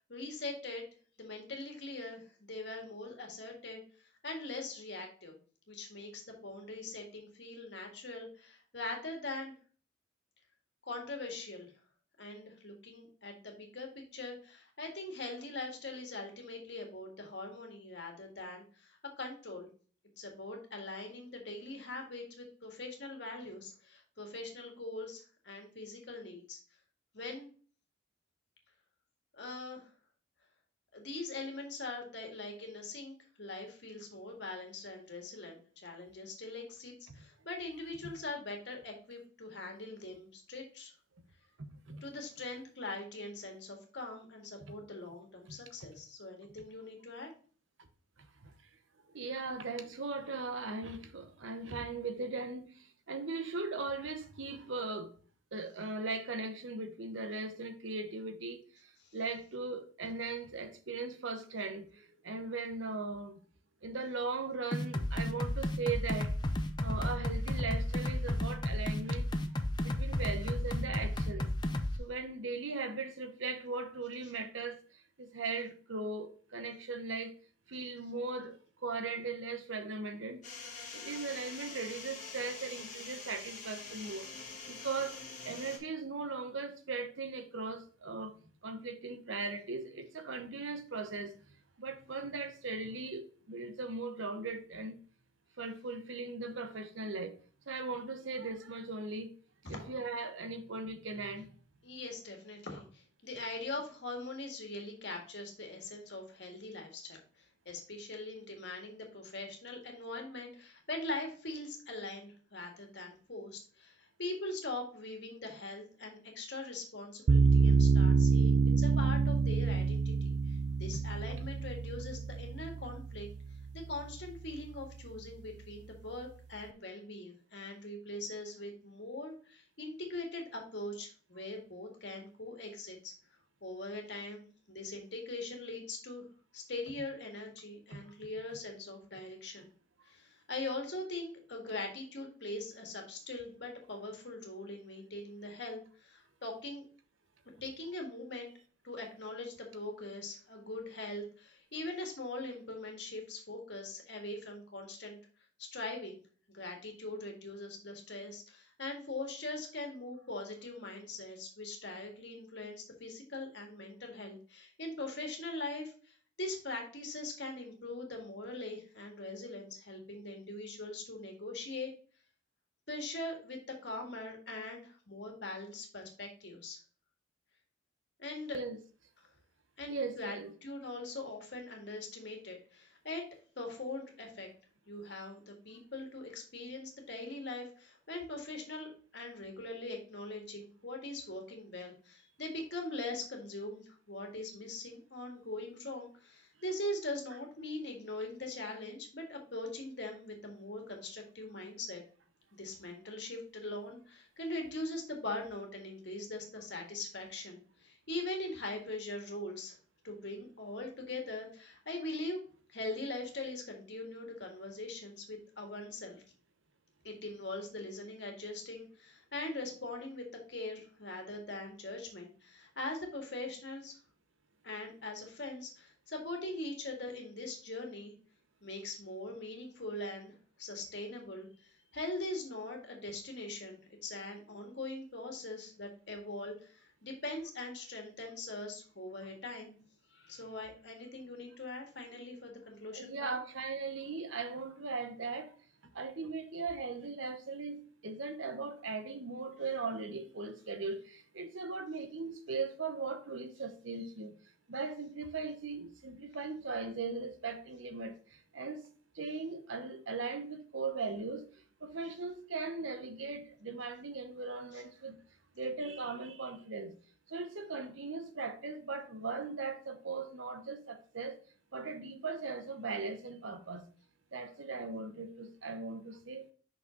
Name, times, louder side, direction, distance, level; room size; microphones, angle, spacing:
voice 1, 0.1-0.8 1.2-3.8 4.2-5.4 5.7-9.5 10.8-11.7 12.2-19.7 20.2-26.6 27.1-27.5 29.3-29.9 30.9-40.9 42.0-47.3 59.0-59.1 99.6-99.9 101.8-107.2 107.7-123.3 123.7-133.1 133.6-136.2 136.5-139.7 140.1-146.9 147.6-148.5 148.8-155.2 155.6-156.2 156.5-171.9 172.9-176.8 178.2-178.6 179.8-180.4 180.6-183.2 183.6-184.5 184.9-202.0 202.5-209.8 210.0-212.4 212.7-216.2 217.0-224.0 224.6-228.1 228.6-239.8 240.1-243.4 264.7-264.8, left 2 dB, 65° left, 1.9 m, -42 dB
voice 2, 41.6-42.0 45.5-45.6 48.4-48.5 49.1-55.1 55.5-63.4 63.8-66.4 66.8-69.3 69.8-71.5 72.0-74.8 75.2-77.4 77.7-78.6 78.8-80.4 80.9-84.3 84.7-85.2 85.4-88.4 88.6-91.3 91.8-95.0 95.6-97.4 97.7-99.3 99.7-101.5 121.3-121.4 137.9-138.0 178.5-178.8 179.9-180.5 242.9-245.5 245.9-254.4 254.7-258.8 259.1-261.5 261.8-265.2 265.6-266.9 267.3-271.4 271.7-273.8 274.3-276.4, right 4 dB, 85° right, 0.9 m, -39 dB
sound 1, 64.7-72.0, left 1 dB, 25° left, 0.6 m, -33 dB
sound 2, 80.4-85.8, left 4 dB, 40° left, 1.8 m, -45 dB
sound 3, 117.3-124.4, right 5 dB, 60° right, 0.4 m, -27 dB
6.0 x 5.4 x 3.8 m
head